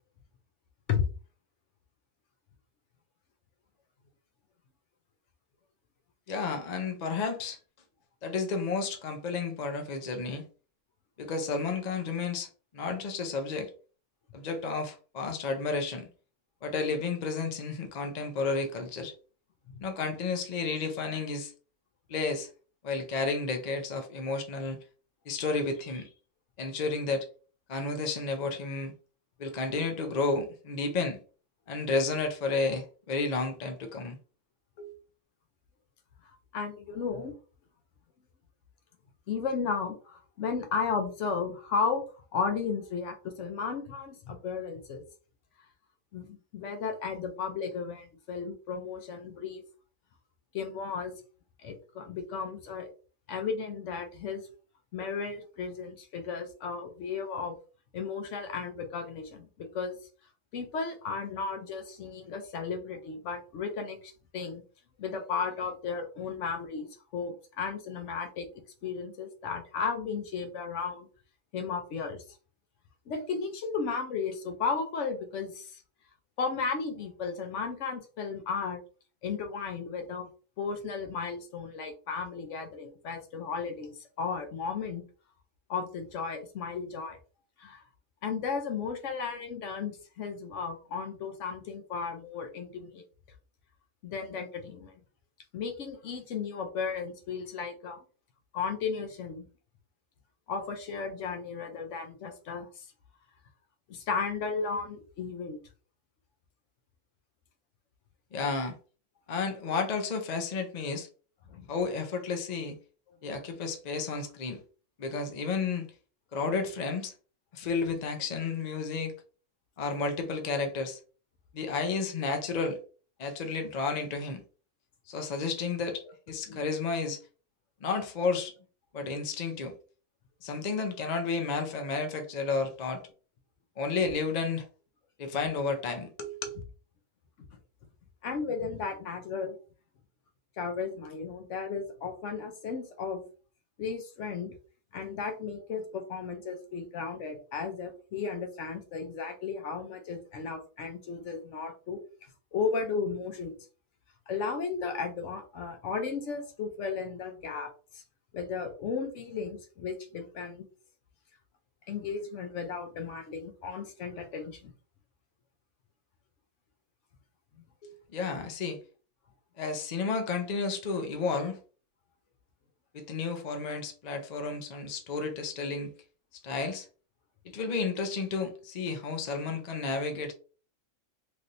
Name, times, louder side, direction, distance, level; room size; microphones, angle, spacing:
voice 1, 6.3-7.6 8.2-10.4 11.2-13.7 14.3-16.1 16.6-19.1 19.8-21.5 22.1-22.5 22.8-24.8 25.3-26.1 26.6-27.3 27.7-28.9 29.4-31.2 31.7-34.2 34.8-34.9 108.3-108.7 109.3-111.1 111.7-112.8 113.2-114.6 115.0-115.9 116.3-117.1 117.5-119.1 119.8-121.0 121.5-122.8 123.2-124.4 125.1-127.2 127.8-128.5 128.9-129.7 130.4-133.0 133.8-134.7 135.2-136.6 167.8-168.8 169.6-171.6 172.9-175.9 176.4-176.9 177.4-180.3, left 4 dB, 55° left, 0.5 m, -32 dB
voice 2, 36.2-37.3 39.3-42.0 42.3-45.0 46.1-49.6 50.5-51.1 51.6-52.9 53.3-54.4 54.9-57.5 57.9-60.0 60.5-64.6 65.0-66.9 67.1-68.5 68.8-71.1 71.5-72.2 73.1-75.8 76.4-78.8 79.2-80.3 80.6-85.0 85.7-87.2 87.6-87.8 88.2-93.0 94.0-95.0 95.5-98.0 98.5-99.5 100.5-102.9 103.9-105.6 111.5-111.7 126.5-126.6 138.2-139.6 140.6-143.2 143.8-144.5 144.9-152.0 152.5-153.6 154.3-158.0 158.3-160.7 161.9-164.7, left 5 dB, 70° left, 0.9 m, -34 dB
3.2 x 2.7 x 2.5 m
omnidirectional pair, 1.4 m